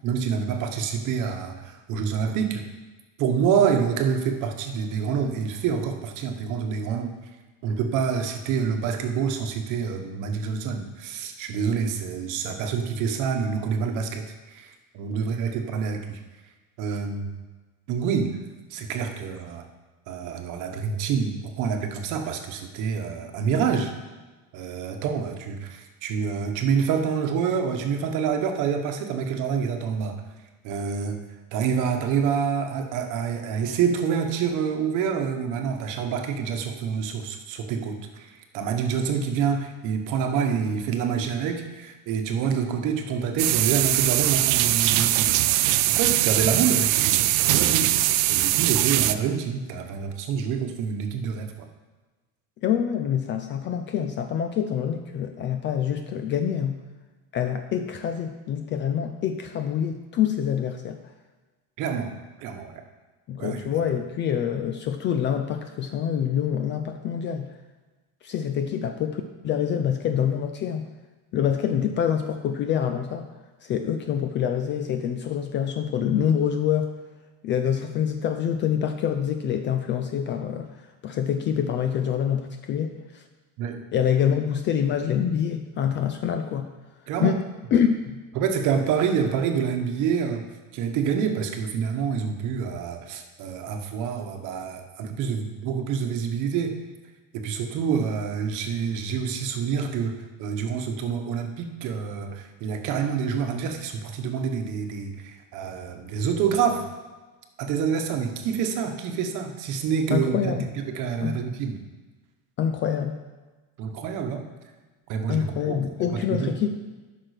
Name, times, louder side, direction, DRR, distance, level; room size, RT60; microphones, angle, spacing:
voice 1, 0.0-2.6 3.2-7.2 7.6-16.2 16.8-17.3 17.9-18.4 18.7-19.6 20.1-23.9 24.5-30.2 30.6-31.2 31.5-47.9 48.3-51.7 61.8-62.7 63.4-63.6 83.6-83.8 87.1-87.4 88.4-90.5 90.7-96.8 97.3-106.9 107.6-111.8 113.8-114.5 115.1-115.8 116.1-116.5, right 6 dB, 50° right, 5 dB, 1.1 m, -27 dB
sound 1, 43.4-49.1, right 15 dB, 70° right, 0.5 m, -21 dB
voice 2, 52.6-56.7 57.3-61.0 63.3-67.5 68.2-70.8 71.3-73.3 73.6-76.9 77.4-80.7 81.0-83.2 83.9-86.7 87.2-87.4 87.7-88.2 110.1-110.7 111.2-111.4 112.6-113.2 115.3-116.8, left 8 dB, 30° left, 7 dB, 0.4 m, -26 dB
10.5 x 6.0 x 4.9 m, 1.2 s
cardioid pair, 160°, 39 cm